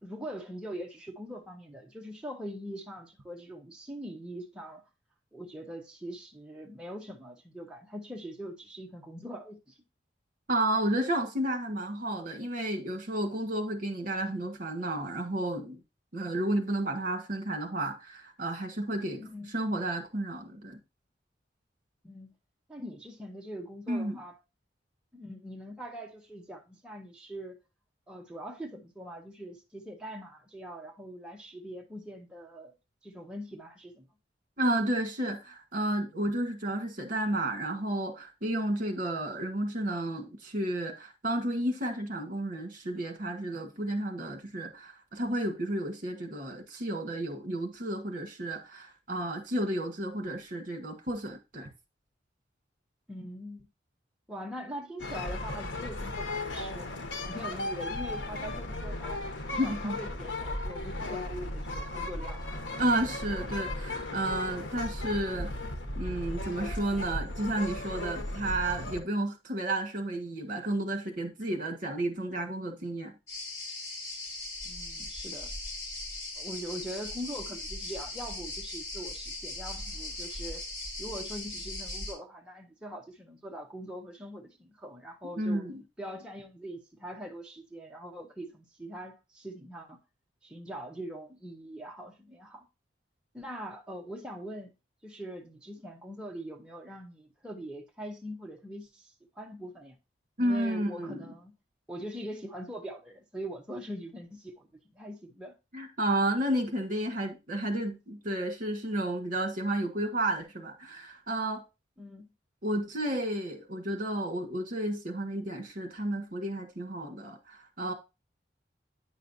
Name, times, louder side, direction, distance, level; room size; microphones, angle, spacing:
voice 1, 0.0-4.9 5.3-9.8 19.2-19.5 22.0-22.3 22.7-24.4 25.1-27.6 28.1-32.7 33.0-34.1 53.1-53.7 54.3-56.9 57.2-62.5 74.6-75.5 76.4-80.7 81.0-85.6 86.0-90.0 90.4-92.7 93.3-94.7 95.0-100.0 100.4-101.5 101.9-104.7 104.9-105.6 112.0-112.2, equal, 5° right, 0.7 m, -42 dB
voice 2, 10.5-15.8 16.1-20.8 23.9-24.2 34.6-51.7 59.6-59.9 62.8-65.5 65.9-73.1 85.4-85.8 100.4-101.2 105.7-111.6 112.6-117.9, right 1 dB, 45° right, 1.5 m, -32 dB
sound 1, 55.0-69.0, left 2 dB, 90° left, 1.0 m, -36 dB
sound 2, 73.3-82.1, left 2 dB, 60° left, 3.8 m, -39 dB
9.3 x 5.6 x 2.6 m
head